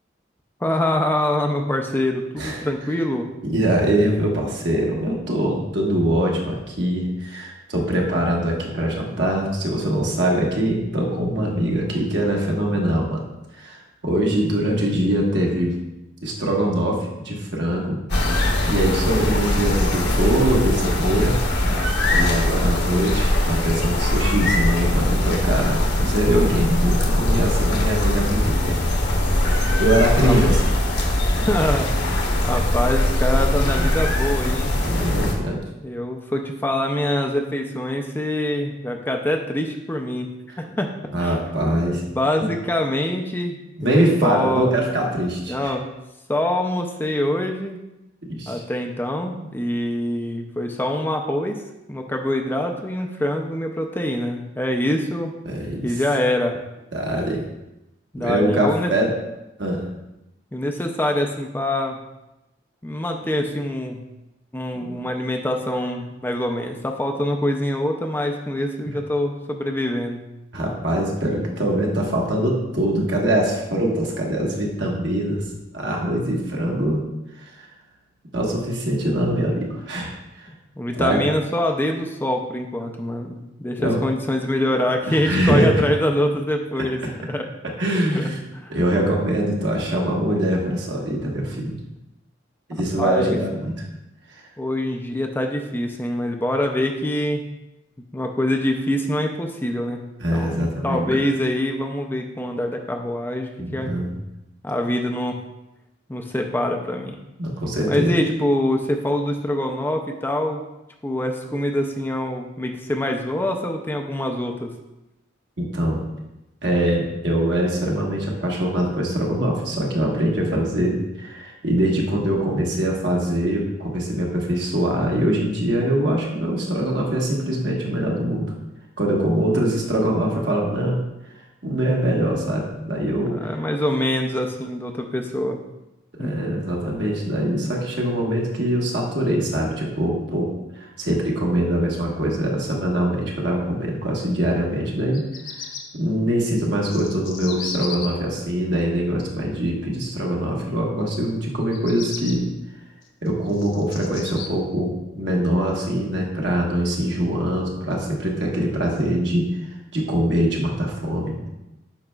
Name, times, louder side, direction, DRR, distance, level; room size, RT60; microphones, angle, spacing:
voice 1, 0.6-3.3 30.2-30.3 31.5-34.8 35.8-40.3 40.6-40.9 41.2-41.4 41.9-44.7 45.5-45.9 46.3-47.8 48.5-51.6 51.9-55.3 55.8-56.6 58.1-58.9 60.5-62.0 62.8-64.0 64.5-70.2 80.8-87.0 87.3-87.4 88.1-88.3 88.5-88.8 93.0-93.4 94.6-97.5 98.1-100.0 100.3-103.9 104.6-105.4 106.1-107.2 107.9-110.6 111.0-114.7 133.3-135.6 136.2-136.3, left 1 dB, 10° left, 3 dB, 0.4 m, -24 dB
voice 2, 3.4-13.2 13.5-15.8 16.2-18.0 18.6-21.4 22.1-28.9 29.8-30.6 30.9-31.1 33.8-33.9 34.8-35.6 40.5-40.6 41.1-42.0 42.4-42.5 43.8-45.7 48.2-48.6 55.4-56.0 56.9-57.4 58.2-59.2 59.6-59.9 64.7-65.0 70.5-75.4 75.7-77.0 77.4-77.7 78.3-80.5 80.9-81.2 83.8-84.0 84.7-85.8 87.8-88.4 88.7-91.8 92.7-93.8 94.3-94.4 100.2-101.2 103.6-104.2 107.4-108.1 115.6-116.0 116.6-128.5 129.0-131.0 131.6-133.5 136.2-145.2 145.5-145.7 145.9-152.5 153.2-159.6 159.9-161.5, right 1 dB, 65° right, -2 dB, 1.3 m, -23 dB
sound 1, 18.1-35.3, left 1 dB, 60° left, 1.1 m, -21 dB
Bird vocalization bird call bird song, 145.0-145.8 146.6-148.1 151.6-152.3 153.0-154.5, left 7 dB, 90° left, 0.9 m, -34 dB
8.7 x 5.3 x 2.3 m, 0.94 s
head